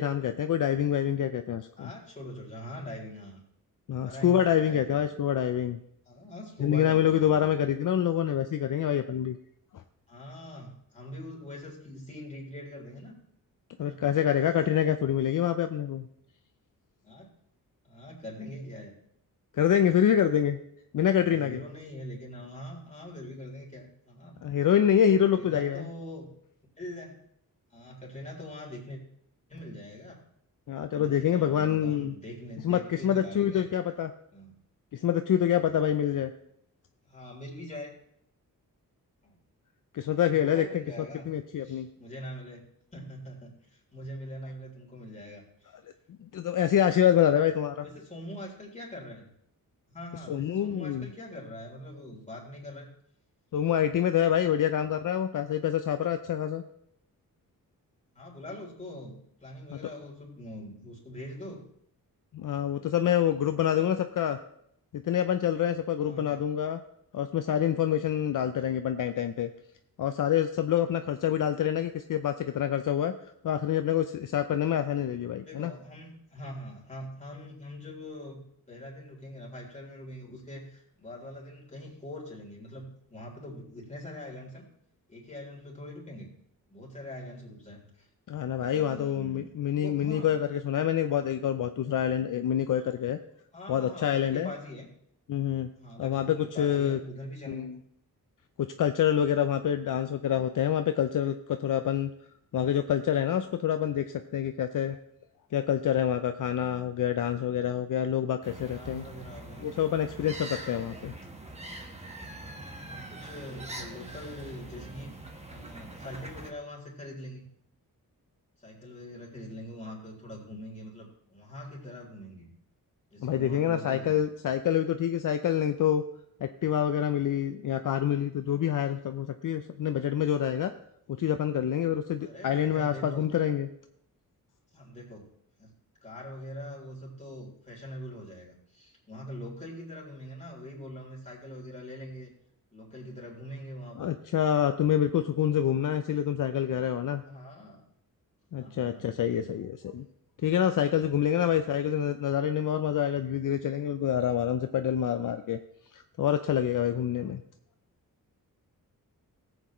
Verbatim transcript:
हम कहते हैं, कोई डाइविंग वाइविंग क्या कहते हैं उसको? हाँ छोड़ो छोड़ो, हाँ डाइविंग, हाँ हाँ स्कूबा डाइविंग कहते हैं, स्कूबा डाइविंग। जिंदगी में लोग दोबारा में करी थी ना उन लोगों ने, वैसे ही करेंगे भाई अपन भी। हाँ हम भी वैसे सीन रिक्रिएट कर देंगे ना। अबे कैसे करेगा, कटरीना कैफ थोड़ी मिलेगी वहाँ पे अपने को। हाँ हाँ कर देंगे, क्या है कर देंगे, फिर भी कर देंगे बिना कटरीना के। हीरो नहीं है लेकिन हाँ हाँ फिर भी कर देंगे, क्या हीरोइन नहीं है, हीरो लोग तो जाएगा। हाँ कटरीना तो वहाँ देखने मिल जाएगा। हाँ चलो देखेंगे, भगवान किस्मत किस्मत अच्छी हुई तो क्या पता, किस्मत अच्छी हुई तो क्या पता भाई मिल जाए। हाँ मिल भी जाए, किस्मत का खेल है, देखते हैं किस्मत कितनी अच्छी है अपनी। मुझे ना मिले मुझे मिले ना मिले, तुमको मिल जाएगा। तो, तो ऐसे आशीर्वाद बना रहा है भाई तुम्हारा। वैसे सोमू आजकल क्या कर रहा है? हाँ हाँ सोमू आजकल क्या कर रहा है, मतलब बात नहीं कर रहा है। सोमू आईटी में तो है भाई, बढ़िया काम कर रहा है वो, पैसा ही पैसा छाप रहा है अच्छा खासा। हाँ बुला लो उसको, प्लानिंग वगैरह उसको भेज दो। हाँ वो तो सब मैं वो ग्रुप बना दूंगा ना सबका, जितने अपन चल रहे हैं सबका ग्रुप बना दूंगा, और उसमें सारी इन्फॉर्मेशन डालते रहेंगे अपन टाइम टाइम पे, और सारे सब लोग अपना खर्चा भी डालते रहना कि किसके पास से कितना खर्चा हुआ है, तो आखिर में अपने को हिसाब करने में आसानी रहेगी भाई, है ना। हाँ हाँ हाँ हम हम जब पहला दिन रुकेंगे ना, फाइव स्टार में रुकेंगे, उसके बाद वाला दिन कहीं और चलेंगे, मतलब वहाँ पे तो इतने सारे आइलैंड्स हैं, एक ही आइलैंड पे थोड़ी रुकेंगे, बहुत सारे आइलैंड्स रुकता है। हाँ ना भाई, वहाँ तो मिनी मिनी कोय करके सुना है मैंने, बहुत एक और बहुत दूसरा आइलैंड मिनी कोय करके है, बहुत अच्छा आइलैंड है। हम्म और वहाँ पे कुछ कुछ कल्चरल वगैरह, वहाँ पे डांस वगैरह होते हैं, वहाँ पे कल्चरल का थोड़ा अपन, वहाँ के जो कल्चर है ना उसको थोड़ा अपन देख सकते हैं कि कैसे क्या कल्चर है वहाँ का, खाना हो गया, डांस वगैरह हो गया, लोग बाग कैसे रहते हैं, वो सब अपन एक्सपीरियंस कर सकते हैं वहाँ पे। वहाँ से खरीद लेंगे, साइकिल वगैरह खरीद लेंगे, वहाँ पे थोड़ा घूमेंगे, मतलब वहाँ की तरह घूमेंगे भाई। देखेंगे ना साइकिल साइकिल हुई तो ठीक है, साइकिल नहीं तो एक्टिवा वगैरह मिली या कार मिली तो जो भी हायर सब हो सकती है, अपने बजट में जो रहेगा वो चीज़ अपन कर लेंगे, और उससे आइलैंड में आसपास घूमते रहेंगे। देखो कार वगैरह वो सब तो फैशनेबल हो जाएगा, वहाँ का लोकल की तरह घूमेंगे ना, वही बोल रहा हूँ मैं, साइकिल वगैरह ले लेंगे, लोकल की तरह घूमेंगे वहाँ पर। अच्छा तुम्हें बिल्कुल सुकून से घूमना है, इसीलिए तुम साइकिल कह रहे हो ना। हाँ अच्छा अच्छा सही है सही है सही, ठीक है ना, साइकिल से घूम लेंगे ना भाई, साइकिल से नज़ारे लेने में और मज़ा आएगा, धीरे धीरे चलेंगे उसको आराम आराम से पेडल मार मार के, तो और अच्छा लगेगा भाई घूमने में।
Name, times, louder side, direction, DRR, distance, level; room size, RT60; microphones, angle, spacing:
voice 1, 0.0-1.9 3.9-5.8 6.6-9.4 13.8-16.1 19.6-20.6 20.9-21.6 24.4-25.9 30.7-32.1 32.6-34.1 34.9-36.3 39.9-41.9 46.2-47.8 50.3-51.1 53.5-56.6 59.7-59.8 62.3-64.4 64.9-66.8 67.1-69.5 70.0-73.1 73.4-75.7 88.3-93.2 93.7-94.5 95.3-95.7 96.0-97.0 97.5-97.8 98.6-102.1 102.5-105.0 105.5-109.0 109.6-111.1 123.2-126.0 126.4-130.7 131.1-133.7 144.0-147.2 148.5-150.1 150.4-155.6 155.9-157.4, left 10 dB, 65° left, 8 dB, 0.6 m, -26 dB
voice 2, 1.8-3.4 4.0-5.0 6.0-7.5 10.1-13.1 13.9-14.2 17.0-17.3 17.8-18.9 21.1-24.4 25.2-26.3 26.8-27.2 27.7-29.0 29.5-30.2 30.9-33.7 34.3-34.5 37.0-37.9 39.2-39.3 40.2-41.3 41.6-42.6 42.9-45.7 47.8-49.3 49.9-52.9 58.1-61.7 63.7-64.0 66.0-66.5 71.2-71.4 75.4-78.4 78.7-84.7 85.1-86.3 86.7-88.1 88.6-90.4 93.5-94.9 95.8-97.7 108.8-109.7 112.8-115.1 115.5-117.5 118.6-122.5 123.1-124.2 132.2-133.3 134.7-135.3 135.6-135.7 136.0-142.3 142.7-144.1 147.3-147.8 148.6-149.1 149.4-149.6 157.1-157.3, left 1 dB, 20° left, -3 dB, 3.5 m, -43 dB
sound 1, 108.4-116.5, right 2 dB, 20° right, 1.4 m, -43 dB
17.5 x 8.0 x 3.1 m, 0.72 s
wide cardioid pair, 110°, 35 cm